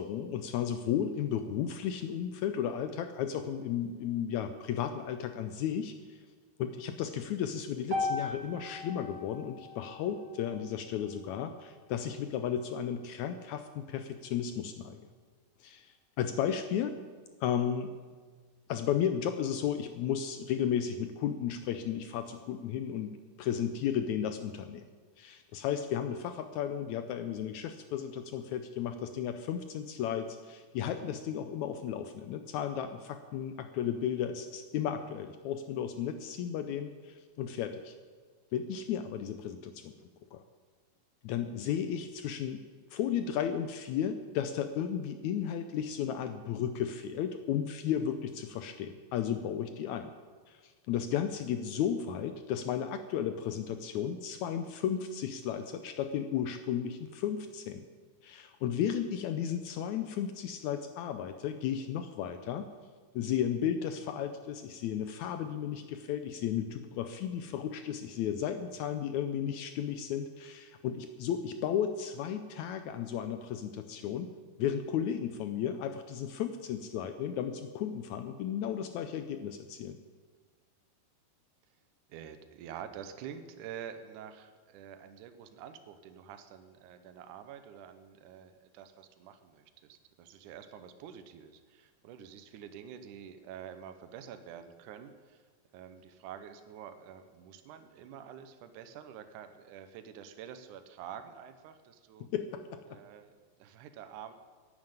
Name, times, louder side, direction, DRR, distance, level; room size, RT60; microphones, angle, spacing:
voice 1, 0.0-6.2 6.6-15.1 15.6-17.0 17.4-17.9 18.7-24.8 25.2-37.9 38.5-39.9 40.3-40.4 41.2-42.6 42.9-50.1 50.5-57.8 58.2-62.7 63.1-74.3 74.6-80.0 102.2-103.0, left 9 dB, 80° left, 9 dB, 1.7 m, -34 dB
sound 1, 7.9-12.1, left 3 dB, 50° right, 3.5 m, -39 dB
voice 2, 82.1-95.4 95.7-102.3 102.9-104.3, right 8 dB, 70° right, 9 dB, 2.2 m, -47 dB
11.0 x 9.6 x 9.0 m, 1.5 s
omnidirectional pair, 4.0 m